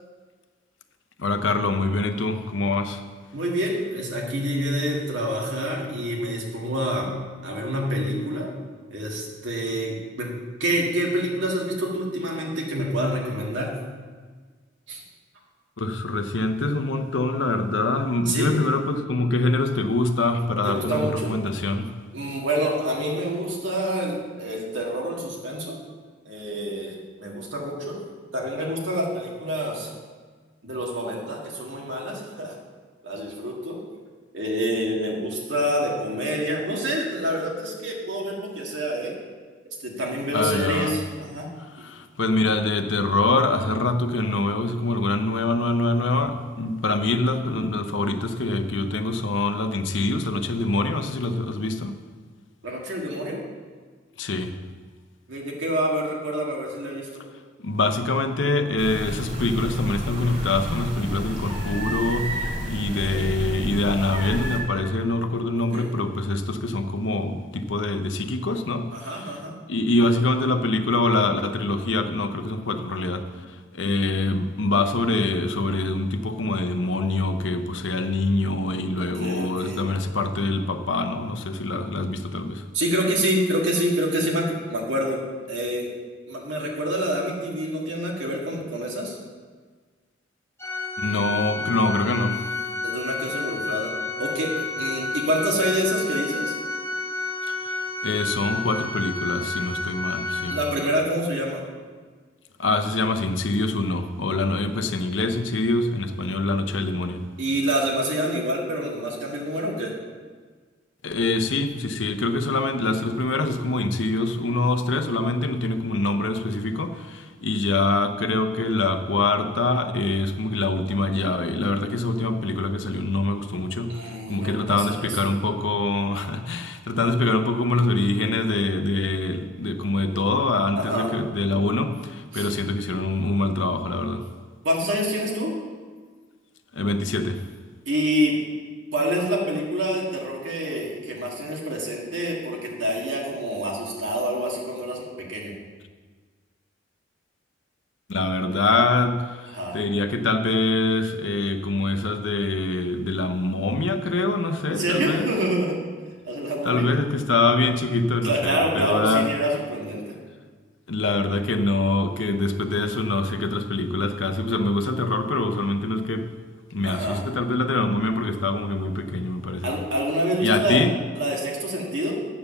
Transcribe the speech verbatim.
Hola Carlos, muy bien, ¿y tú? ¿Cómo vas? Muy bien, pues aquí llegué de trabajar y me dispongo a, a ver una película. Este, ¿qué, qué películas has visto tú últimamente que me puedas recomendar? Pues recientes un montón, la verdad. Mm, Dime ¿Sí? primero pues como qué géneros te gusta para ¿Te darte gusta una mejor mucho? recomendación. Mm, Bueno, a mí me gusta el, el terror, el suspenso. Eh, me gusta mucho. También me gustan las películas de los noventa que son muy malas. Las disfruto. Eh, me gusta de comedia. No sé, la verdad es que puedo ver lo que sea, ¿eh? Este, también veo Ah, series. ya. Ajá. Pues mira, de terror, hace rato que no veo así como alguna nueva, nueva, nueva, nueva. Para mí las, las favoritas que, que yo tengo son las de Insidious, La Noche del Demonio, no sé si las has visto. La noche del demonio. Sí. ¿De, de qué va? A ver, recuérdame a ver si la he visto. Básicamente eh, esas películas también están conectadas con las películas del Conjuro y de, y de Annabelle, donde aparece, no recuerdo el nombre, pero pues estos que son como tipo de, de psíquicos, ¿no? Ajá, ajá. Y, y básicamente la película o la, la trilogía, no creo que son cuatro en realidad, eh, va sobre, sobre un tipo como de demonio que posee al niño y Ok, ok. luego también hace parte del papá, ¿no? No sé si la, la has visto tal vez. Sí, creo que sí, creo que sí, creo que sí me, acu- me acuerdo. Eh, me me recuerda la de Apple T V, ¿no tiene nada que ver con, con esas? No, no, creo que no. Es de una casa embrujada. Ok, mm, ¿y cuántas hay de esas que dices? Eh, son cuatro películas, si no estoy mal, La sí. primera, ¿cómo se llama? Ah, ese se llama Insidious uno o la no- pues en inglés Insidious, en español La Noche del Demonio. Y las demás se llaman igual, pero nomás cambia el número, ¿o qué? Eh, sí, sí, sí, creo que solamente las tres primeras es como Insidious uno, dos, tres, solamente no tiene como un nombre específico. Y ya creo que la cuarta es como que la última llave. La verdad que esa última película que salió no me gustó mucho. Mm, Como que no me trataban de pasa explicar un eso. poco, trataban de explicar un poco como los orígenes de, de, de como de todo antes de, que, Ajá. de la uno, pero siento que hicieron un, un mal trabajo, la verdad. ¿Cuántos años tienes tú? El veintisiete. ¿Y cuál es la película de terror que, que más tienes presente porque te haya como asustado o algo así cuando eras pequeño? La verdad, te Ajá. diría que tal vez eh, como esas de, de la momia, creo, no sé, ¿En tal serio? vez. ¿Hace la Tal momia? vez es que estaba bien chiquito, no sé, Claro, pero claro, sí, ahora era sorprendente. la verdad que no, que después de eso no sé qué otras películas casi, o sea, me gusta el terror, pero usualmente no es que me asuste, Ajá. tal vez la de la momia porque estaba como que muy pequeño, me parece. ¿Al- ¿Alguna vez ¿Y viste a la, ti? la de Sexto Sentido?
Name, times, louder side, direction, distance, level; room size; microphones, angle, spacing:
voice 1, 1.2-3.0 15.8-21.9 40.3-41.0 41.7-52.0 54.2-54.6 57.6-62.4 62.7-69.4 69.7-73.4 73.7-82.7 91.0-92.4 97.5-97.6 98.0-100.6 102.6-107.2 111.0-134.2 136.7-137.4 148.1-149.5 149.7-155.3 156.6-159.4 160.9-166.3 166.7-169.7 170.4-170.9, left 2 dB, 85° left, 0.8 m, -24 dB
voice 2, 3.3-8.5 8.9-13.8 14.9-15.0 18.3-18.5 20.6-21.4 22.1-25.8 26.3-28.0 28.3-29.9 30.6-32.5 33.0-33.8 34.3-39.1 39.8-41.5 52.6-53.4 55.3-57.2 62.9-63.3 65.7-65.9 68.9-69.5 79.0-79.8 82.7-85.2 85.5-85.9 86.3-89.2 92.8-93.9 94.2-96.5 100.5-101.6 107.4-109.9 123.9-125.2 130.8-131.1 132.3-132.5 134.6-135.5 137.9-138.4 138.9-145.5 149.5-149.8 154.7-155.8 156.2-156.9 158.2-160.1 166.9-167.3 169.6-170.8 171.2-172.1, equal, 85° right, 2.2 m, -27 dB
sound 1, 58.8-64.6, right 1 dB, 40° right, 2.2 m, -30 dB
Organ, 90.6-101.2, left 3 dB, 15° left, 1.0 m, -30 dB
8.5 x 7.1 x 6.7 m
head